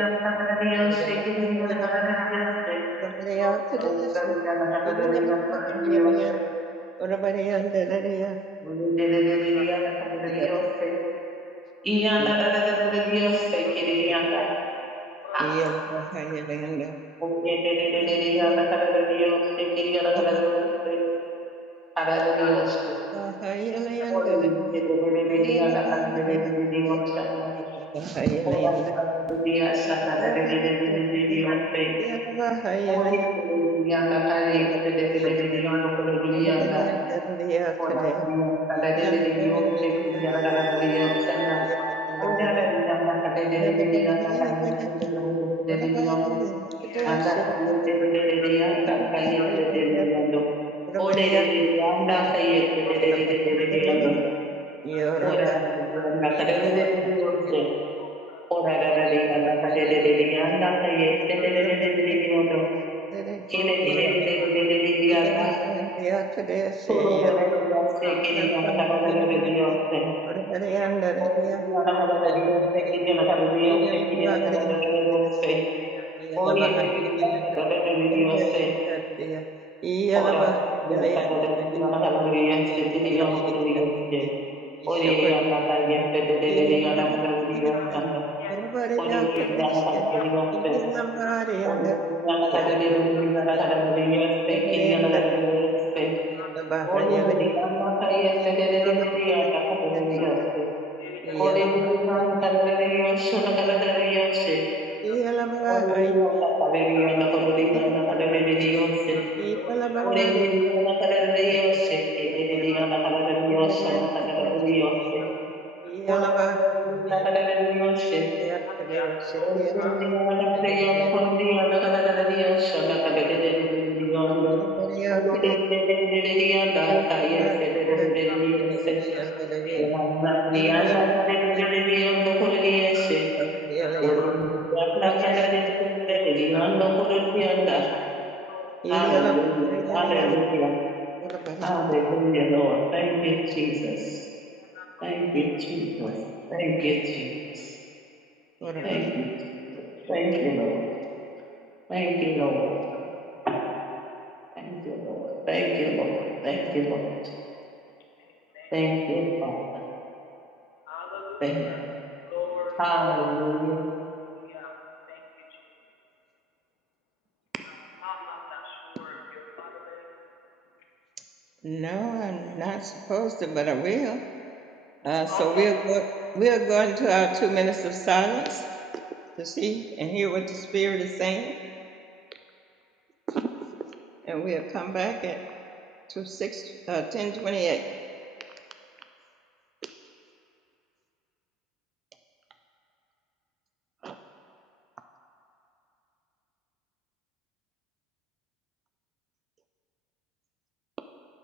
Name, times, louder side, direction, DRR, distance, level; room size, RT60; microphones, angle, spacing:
voice 1, 0.0-2.8 3.8-6.4 8.6-10.9 11.8-14.5 15.3-15.5 17.2-21.0 22.0-22.8 24.1-27.5 28.5-31.9 32.9-36.9 37.8-41.6 42.2-44.7 45.0-46.4 47.0-50.4 51.0-54.2 55.2-57.7 58.5-62.6 63.5-65.6 66.9-70.1 71.2-75.6 76.4-78.7 80.2-80.5 80.8-84.3 84.9-88.2 89.0-90.8 91.6-96.1 96.9-100.7 101.3-104.7 105.7-109.2 110.0-115.2 116.1-118.3 119.4-124.6 125.1-129.0 129.8-133.2 134.0-135.6 136.1-137.9 138.9-140.7 141.6-144.2 145.0-146.1 146.5-147.7 148.8-149.3 149.7-150.8 151.9-152.8 153.5-153.6 154.6-157.0 158.7-159.8 161.4-161.6 162.8-163.9, equal, 10° right, -3 dB, 1.6 m, -24 dB
voice 2, 0.9-2.1 3.0-4.3 4.9-6.4 7.0-8.4 10.3-10.6 12.2-12.3 15.4-16.9 18.0-18.7 20.2-20.4 23.1-24.8 25.4-26.5 27.7-28.9 29.7-31.0 31.3-31.5 32.0-33.3 34.5-34.7 35.1-35.6 36.3-38.3 39.0-39.9 40.1-40.2 41.6-42.7 43.6-45.1 45.7-47.7 48.9-50.1 50.9-51.5 53.0-53.2 53.8-54.2 54.8-55.6 56.6-57.1 58.9-59.0 59.7-60.5 61.6-61.9 63.1-63.5 63.8-64.3 65.2-67.3 68.3-69.5 70.3-71.6 72.3-72.5 72.8-72.9 73.7-74.8 76.2-77.6 78.1-79.5 79.8-81.3 82.7-83.9 84.2-84.3 85.0-85.3 86.5-87.2 87.5-88.0 88.5-90.1 90.5-92.0 92.5-92.8 93.5-93.6 94.5-95.4 96.5-97.4 98.5-99.1 99.3-99.5 99.9-100.0 101.2-101.8 103.3-103.8 105.0-106.2 107.7-107.9 109.4-110.7 111.7-112.0 112.2-112.7 113.5-114.6 115.8-116.6 117.1-117.3 118.4-119.2 119.5-120.1 120.7-121.1 123.1-123.4 124.6-125.6 126.9-127.6 128.0-128.1 128.7-129.9 130.5-131.6 133.4-134.3 135.0-135.6 136.1-136.2 138.8-139.4 139.6-140.4 141.2-141.7 146.1-146.2 148.6-149.1 171.6-174.2 175.0-176.0 176.3-178.7 179.4-181.5 183.3-183.4 184.2-185.4 186.2-187.8 194.0-194.2, right 6 dB, 35° right, 7 dB, 0.4 m, -29 dB
voice 3, 3.4-3.9 9.5-9.6 13.7-13.8 15.2-15.4 15.9-16.0 20.1-20.2 22.3-22.6 23.7-23.8 30.4-30.5 36.5-36.6 46.8-47.5 48.4-48.5 49.4-49.5 52.8-52.9 54.9-55.5 58.0-59.0 63.5-64.0 67.4-67.5 67.9-68.2 68.4-68.5 70.7-70.9 71.9-72.0 75.8-76.0 76.5-76.8 87.7-87.9 88.4-88.5 89.3-89.5 90.1-90.2 91.2-91.3 92.6-92.8 96.4-96.5 96.8-97.0 99.0-99.1 100.2-100.3 101.0-101.9 105.1-105.2 105.6-105.7 108.2-108.4 109.5-110.1 112.7-112.8 113.8-114.0 114.4-114.5 115.8-116.4 118.7-119.5 119.8-119.9 123.1-123.2 124.2-124.5 127.9-128.0 128.3-128.4 129.1-129.4 129.7-129.8 130.3-130.4 132.9-133.0 133.5-134.4 135.2-135.3 136.5-136.7 138.5-138.7 139.0-139.4 141.3-141.8 144.7-144.9 145.3-145.4 148.6-149.0 158.5-158.7 160.9-161.8 162.3-163.1 164.4-164.7 165.1-165.2 167.7-170.0 175.3-175.7, left 7 dB, 85° left, 2 dB, 0.9 m, -36 dB
sound 1, 39.4-43.7, right 2 dB, 85° right, 1.4 m, -35 dB
10.5 x 4.2 x 5.1 m, 2.8 s
supercardioid pair, 115°, 0 cm